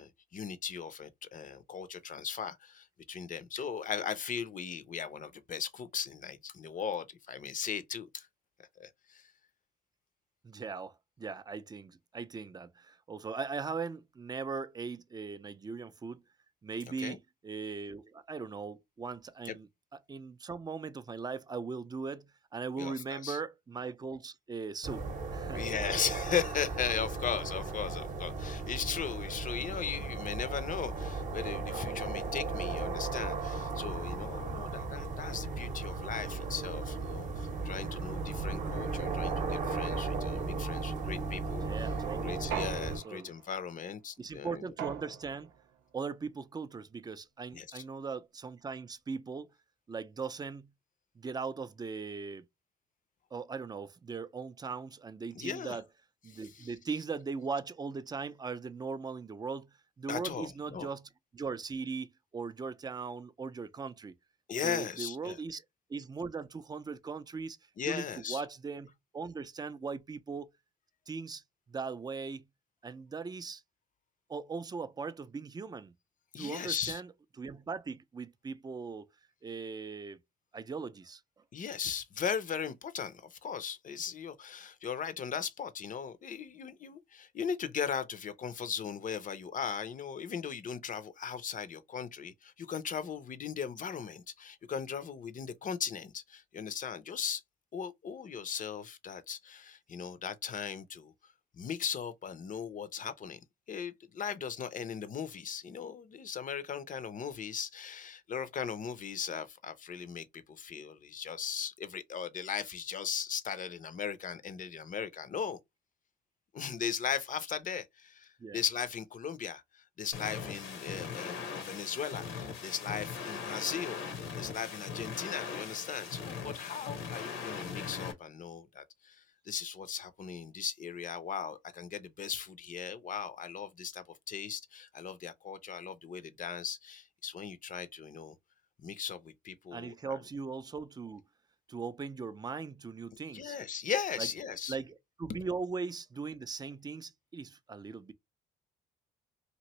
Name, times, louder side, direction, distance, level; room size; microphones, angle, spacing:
voice 1, 0.0-8.3 8.8-9.3 17.0-17.2 19.5-19.6 22.8-23.4 25.5-41.9 42.2-44.7 47.5-47.8 55.4-55.8 56.3-56.7 60.1-60.9 64.5-65.4 67.8-68.4 76.3-77.0 81.5-97.4 97.7-101.1 101.5-103.4 103.7-115.6 116.5-138.3 138.8-140.2 143.3-144.8, left 7 dB, 40° left, 0.5 m, -38 dB
voice 2, 10.4-16.2 16.6-17.2 17.4-19.7 20.1-25.7 41.6-42.5 43.0-43.3 44.2-45.5 45.9-49.5 49.9-50.7 51.2-52.4 53.3-55.8 56.2-62.1 62.3-64.1 64.6-65.6 65.9-67.6 67.8-70.5 71.1-71.4 71.7-72.5 72.8-73.6 74.3-75.9 76.4-77.1 77.4-79.1 79.4-80.2 80.5-81.2 118.4-118.6 139.7-141.2 141.7-143.6 144.2-144.3 144.7-148.1, right 5 dB, 20° right, 0.4 m, -39 dB
sound 1, 24.8-43.0, right 3 dB, 40° right, 0.8 m, -36 dB
sound 2, 42.5-43.5 44.8-45.6, right 9 dB, 75° right, 0.6 m, -40 dB
sound 3, 120.1-128.1, left 6 dB, 85° left, 1.0 m, -40 dB
2.9 x 2.5 x 3.0 m
cardioid pair, 90°, 20 cm